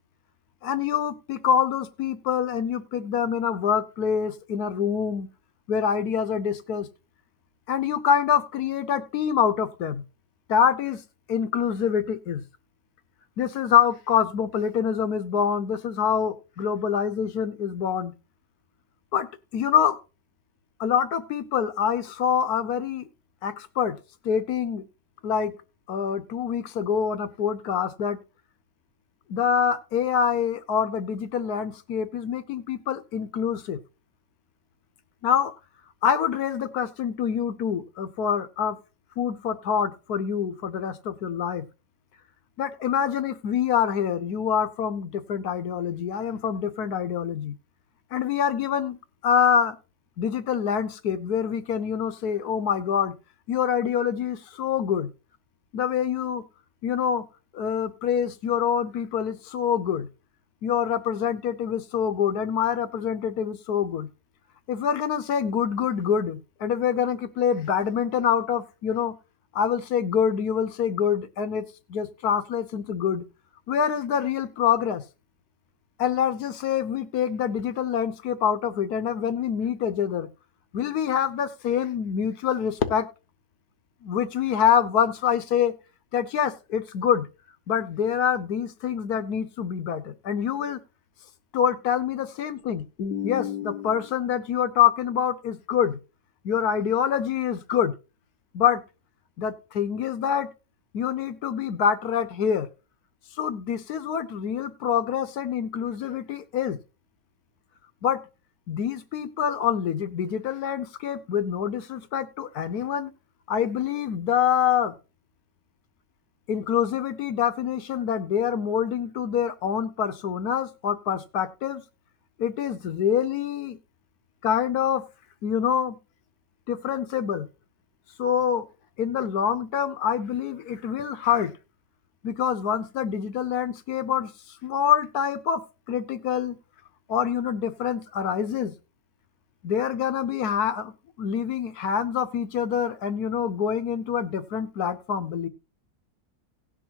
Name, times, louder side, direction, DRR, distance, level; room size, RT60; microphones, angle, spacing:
voice 1, 0.6-5.3 5.7-6.9 7.7-10.0 10.5-11.0 11.3-12.4 13.4-18.1 19.1-20.0 20.8-23.1 23.4-24.0 24.2-24.8 25.2-25.5 25.9-28.2 29.3-33.8 35.2-35.5 36.0-38.8 39.2-41.7 42.6-47.6 48.1-49.0 49.2-49.8 50.2-53.2 53.5-55.1 55.7-56.4 56.8-57.2 57.5-60.1 60.6-64.1 64.7-69.1 69.5-73.3 73.7-75.0 76.0-80.3 80.7-83.1 84.0-85.7 86.1-87.3 87.7-90.8 91.5-96.0 96.4-97.9 98.5-98.8 99.4-100.5 100.9-102.7 103.4-106.8 108.0-108.2 108.7-113.1 113.5-114.9 116.5-121.8 122.4-123.8 124.4-125.0 125.4-126.0 126.7-127.5 128.2-128.6 129.0-131.5 132.2-135.6 135.9-136.6 137.1-138.7 139.6-145.5, left 8 dB, 75° left, 11 dB, 1.4 m, -25 dB
18.0 x 6.3 x 2.9 m, 0.31 s
omnidirectional pair, 1.7 m